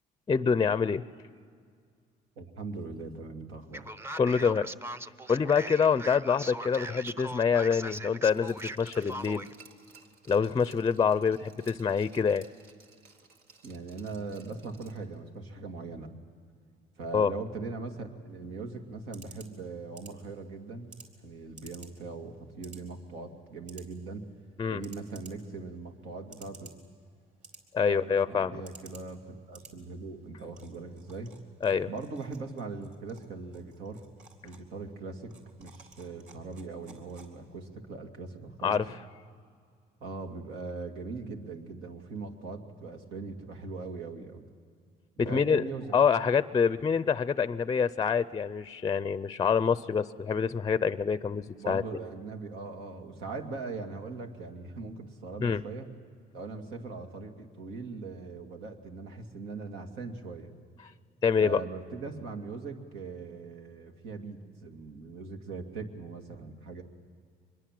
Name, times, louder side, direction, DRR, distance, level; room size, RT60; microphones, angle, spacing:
voice 1, 0.3-1.0 4.2-4.7 5.3-9.5 10.3-12.4 17.1-17.3 24.6-24.8 27.7-28.5 31.6-31.9 38.6-38.9 45.2-45.6 45.9-51.8 55.4-55.6 61.2-61.6, left 6 dB, 20° left, 15 dB, 0.5 m, -26 dB
voice 2, 2.4-3.9 13.6-16.1 17.0-21.0 21.2-24.2 24.7-26.7 27.9-31.3 31.9-34.0 34.4-35.3 35.6-38.8 40.0-44.5 45.2-45.9 51.6-55.9 56.3-60.5 61.4-66.8, right 4 dB, 85° right, 4 dB, 2.5 m, -40 dB
Male speech man speaking, 3.7-9.5, right 1 dB, 15° right, 0.7 m, -40 dB
Glass, 8.2-15.2 15.5-15.6, right 4 dB, 65° right, 2.5 m, -57 dB
Computer Mouse Noises, 18.3-37.7, right 4 dB, 45° right, 3.7 m, -57 dB
24.5 x 21.5 x 7.6 m, 2.1 s
cardioid pair, 110°, 17 cm